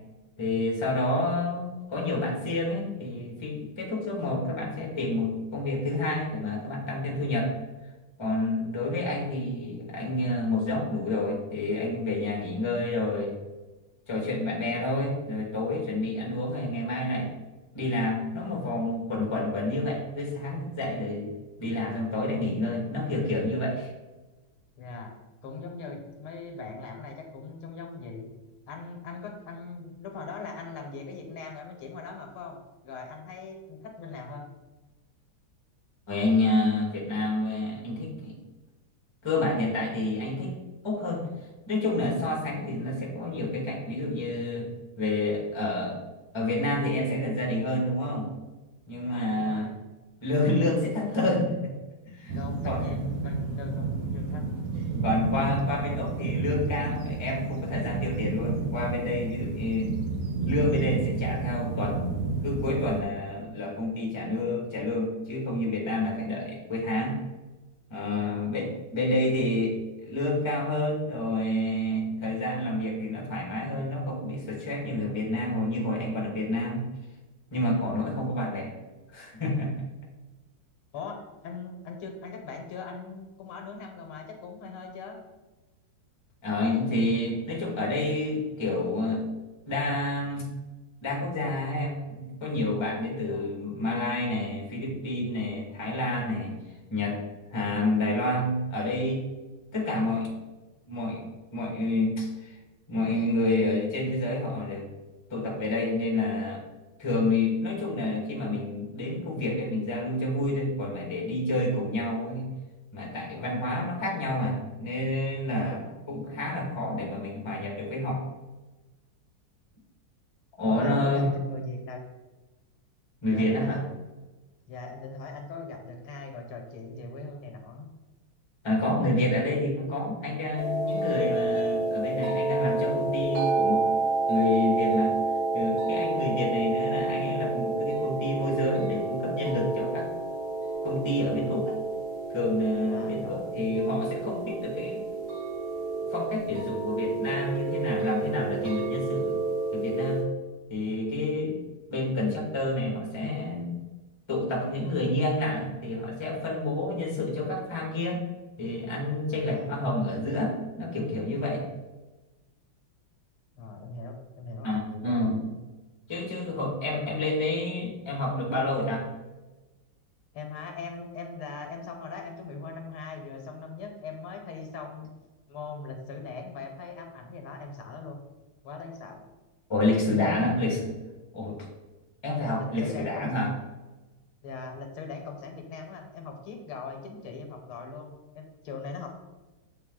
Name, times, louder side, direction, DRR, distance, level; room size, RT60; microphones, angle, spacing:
voice 1, 0.4-7.5 8.2-13.3 14.1-17.3 17.7-21.3 21.6-23.9 36.1-38.3 39.2-40.5 40.8-41.2 41.7-44.7 45.0-46.0 46.3-48.3 48.9-49.7 50.2-51.7 52.0-52.9 54.9-59.9 60.4-62.0 62.4-67.2 67.9-76.8 77.5-78.7 79.1-79.7 86.4-89.2 89.7-90.5 91.0-96.6 96.9-97.2 97.5-99.2 99.7-100.3 100.9-101.2 101.5-102.6 102.9-104.9 105.3-106.6 107.0-112.5 112.9-115.8 116.1-118.2 120.6-121.4 123.2-123.8 128.6-133.9 134.3-135.1 135.5-140.1 140.8-141.8 142.3-145.1 146.1-149.4 149.7-150.2 150.7-151.6 151.9-153.8 154.3-158.2 158.6-161.6 164.6-165.4 166.1-169.1 179.7-180.9 181.3-181.6 182.2-183.5, left 2 dB, 20° left, -1 dB, 0.9 m, -29 dB
voice 2, 24.8-25.1 25.4-28.3 28.7-32.6 32.8-34.5 49.0-49.8 52.3-54.4 55.9-56.0 68.2-68.5 80.9-85.2 93.2-93.4 113.4-113.8 115.5-115.8 120.6-122.0 123.3-123.8 124.7-127.9 142.9-143.4 159.4-159.7 163.6-165.6 166.9-167.1 170.3-175.1 175.5-178.2 178.6-179.2 182.6-183.3 184.4-189.1, left 4 dB, 85° left, 4 dB, 1.8 m, -40 dB
sound 1, 52.3-63.0, right 3 dB, 70° right, 0.8 m, -31 dB
sound 2, 130.6-150.2, right 3 dB, 50° right, 1.5 m, -29 dB
7.3 x 3.8 x 3.7 m, 1.1 s
omnidirectional pair, 2.3 m